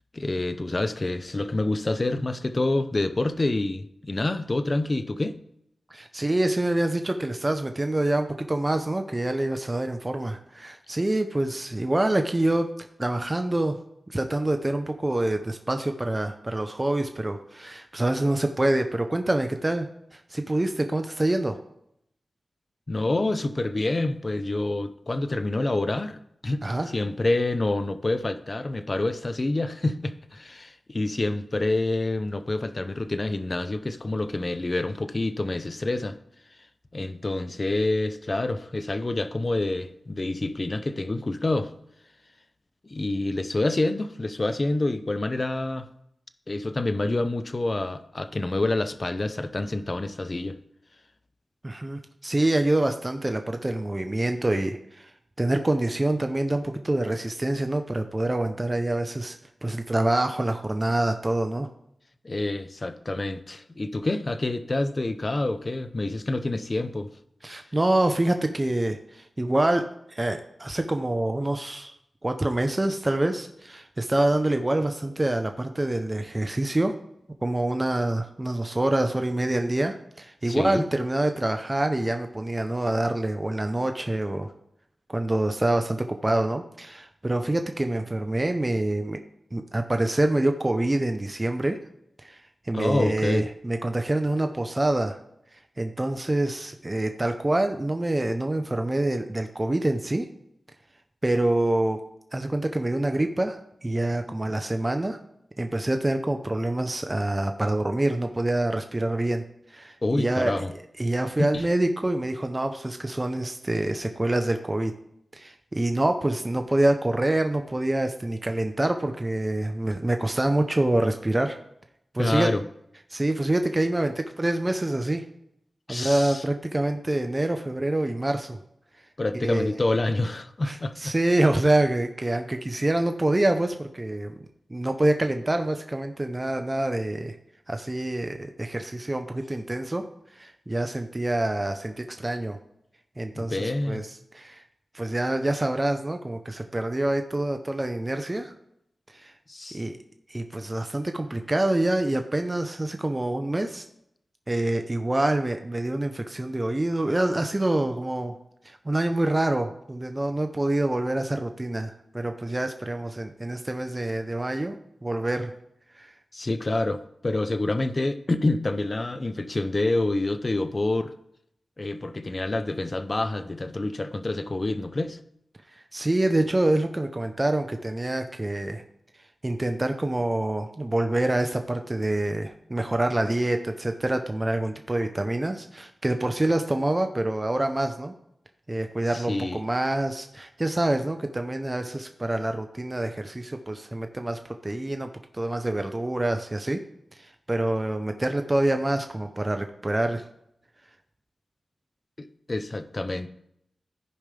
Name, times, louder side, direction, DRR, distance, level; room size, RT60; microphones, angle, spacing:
voice 1, 0.1-5.4 22.9-26.6 26.9-36.2 36.9-41.7 42.9-45.9 46.5-50.6 62.2-67.1 80.4-80.9 92.7-93.5 110.0-110.7 111.4-111.6 122.2-122.6 125.9-126.4 129.2-131.1 143.3-144.0 149.5-149.8 166.3-171.1 171.8-175.2 189.1-189.6 202.2-203.3, left 2 dB, 40° left, 10 dB, 0.7 m, -27 dB
voice 2, 5.9-12.7 13.0-13.8 14.1-21.6 26.6-26.9 51.6-55.1 55.4-59.4 59.6-61.7 67.4-71.9 72.2-76.9 77.4-84.5 85.1-89.2 89.5-91.8 92.2-95.2 95.5-100.3 101.2-102.0 102.3-105.2 105.6-109.4 109.7-110.5 111.0-114.9 115.3-121.6 122.1-122.5 123.1-125.2 125.9-128.6 129.3-129.8 130.6-137.4 137.7-140.0 140.3-142.6 143.2-144.6 144.9-148.5 149.1-149.3 149.7-150.0 150.3-153.9 154.5-158.3 158.6-164.8 165.0-165.5 165.9-166.1 175.7-178.8 179.4-188.1 188.7-196.8 197.2-200.2, right 1 dB, 25° right, 6 dB, 0.8 m, -26 dB
15.0 x 5.2 x 3.4 m, 0.76 s
cardioid pair, 55°, 0 cm